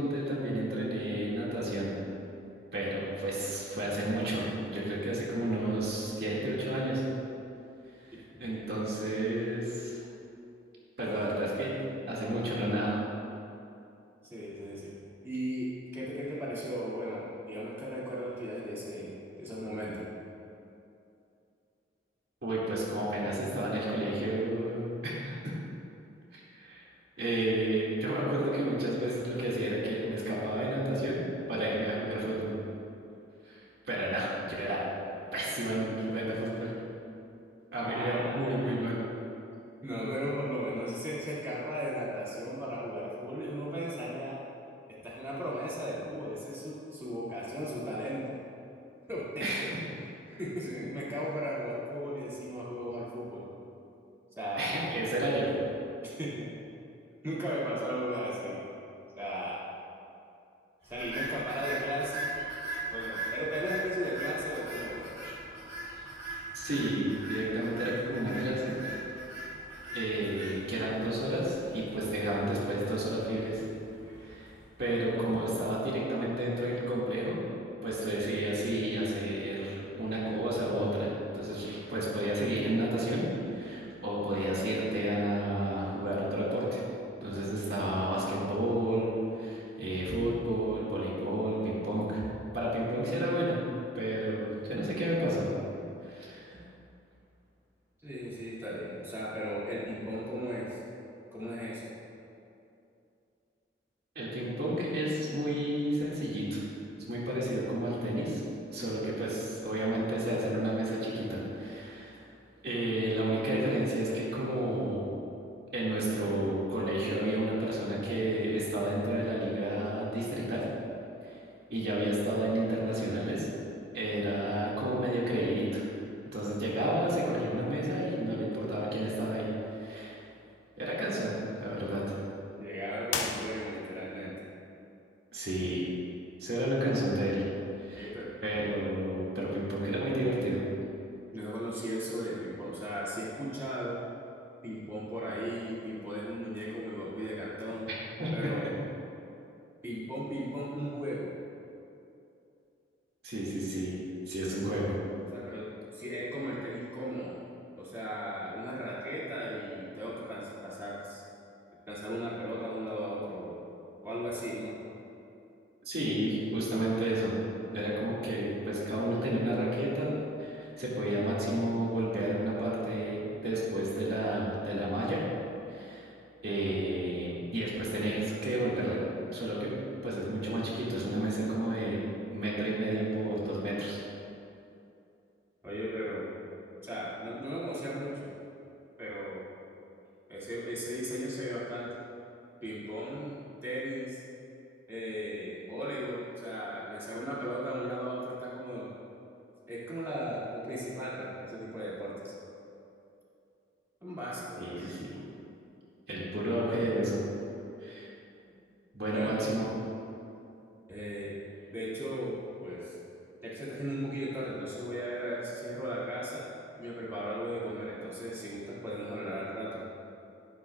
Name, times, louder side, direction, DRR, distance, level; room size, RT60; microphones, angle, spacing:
voice 1, 0.0-1.9 2.7-7.0 8.4-10.0 11.0-11.8 12.1-13.0 22.4-25.5 26.3-26.8 27.2-32.6 33.5-34.8 35.3-36.7 37.7-39.0 49.4-49.8 54.6-55.5 66.5-68.7 69.9-73.6 74.2-74.5 74.8-77.4 77.8-86.8 87.2-92.2 92.5-93.6 93.9-95.5 96.0-96.6 104.2-106.6 107.0-108.4 108.7-112.2 112.6-115.1 115.7-120.6 121.2-121.4 121.7-123.5 123.9-125.8 126.3-129.5 129.7-130.2 130.8-132.2 135.3-135.8 136.4-137.4 137.8-138.1 138.4-140.6 148.2-148.3 153.2-153.9 154.3-155.0 165.9-167.3 167.7-175.2 175.7-176.1 176.4-179.0 179.3-179.7 180.0-182.0 182.3-184.0 204.6-205.2 206.1-207.2 207.8-208.1 208.9-209.7, right 1 dB, 60° right, -6 dB, 2.0 m, -31 dB
voice 2, 14.2-14.9 15.2-15.7 15.9-19.1 19.4-20.1 37.8-38.9 39.8-44.4 45.0-48.4 49.1-49.7 50.3-53.5 54.4-54.9 56.0-56.5 57.2-58.6 59.2-59.6 60.8-62.3 62.9-65.1 98.0-100.8 101.3-101.9 132.6-134.5 137.9-138.3 141.3-144.0 144.6-147.9 148.3-148.8 149.8-151.4 155.3-155.7 155.9-157.5 157.8-161.2 161.9-163.6 164.0-164.7 185.6-186.3 186.8-188.3 189.0-189.5 190.3-191.9 192.6-194.2 194.9-198.9 199.7-202.3 204.0-204.9 209.1-209.3 210.9-211.4 211.7-213.0 213.4-216.4 216.8-219.9, equal, 15° right, -9 dB, 2.2 m, -36 dB
sound 1, 60.9-75.2, right 2 dB, 40° right, 2.4 m, -40 dB
sound 2, 133.1-134.1, left 5 dB, 80° left, 0.8 m, -35 dB
12.0 x 11.0 x 2.3 m, 2.6 s
head